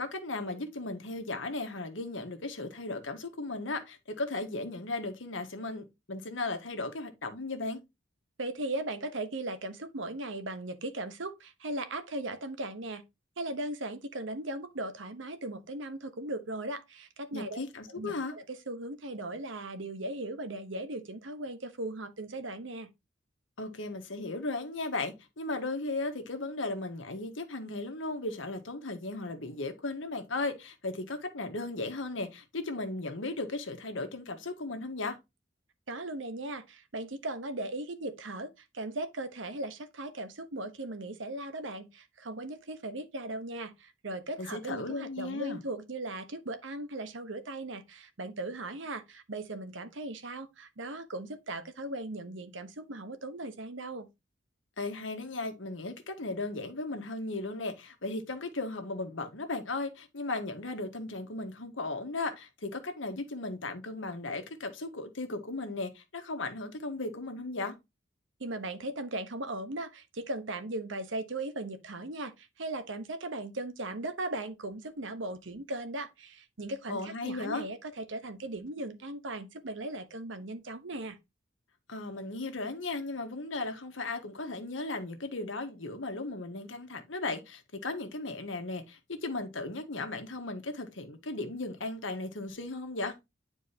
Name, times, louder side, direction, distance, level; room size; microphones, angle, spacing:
voice 1, 0.0-7.8 17.3-18.3 23.6-35.2 44.4-45.6 54.8-67.8 76.9-77.7 81.9-93.2, left 2 dB, 80° left, 1.4 m, -36 dB
voice 2, 8.4-13.0 13.4-17.6 17.9-22.9 35.9-54.1 68.4-81.2, right 2 dB, 80° right, 1.1 m, -38 dB
9.9 x 4.5 x 2.9 m
head